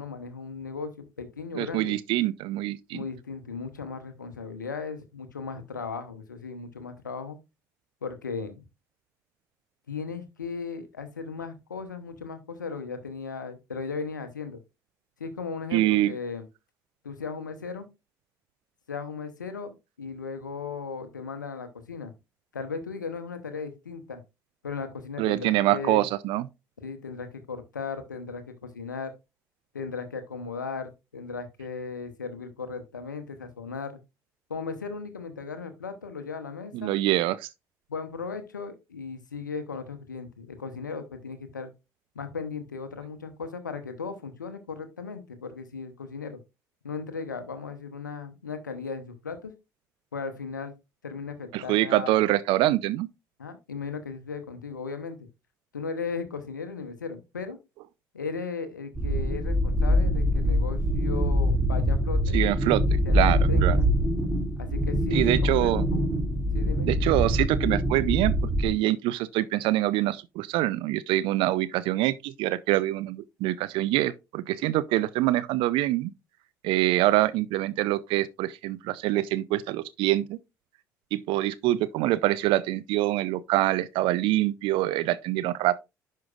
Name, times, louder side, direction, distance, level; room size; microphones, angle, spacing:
voice 1, 0.0-2.0 2.9-7.4 8.0-8.6 9.9-14.6 15.2-16.5 17.0-17.9 18.9-19.7 20.0-22.1 22.5-24.2 24.6-26.1 26.8-29.1 29.7-33.9 34.5-37.0 37.9-41.7 42.1-46.4 46.8-49.5 50.1-50.7 51.0-52.2 53.4-55.2 55.7-57.6 58.1-62.4 63.0-63.9 64.6-66.0 66.5-66.9, left 5 dB, 90° left, 0.9 m, -36 dB
voice 2, 1.5-3.0 15.7-16.1 25.2-26.5 36.7-37.5 51.5-53.1 62.3-63.8 65.1-65.8 66.8-76.1 76.6-80.4 81.1-85.8, right 16 dB, 60° right, 0.5 m, -25 dB
sound 1, 58.9-68.7, equal, 10° right, 2.4 m, -24 dB
10.5 x 5.6 x 2.4 m
figure-of-eight pair, 55°, 10 cm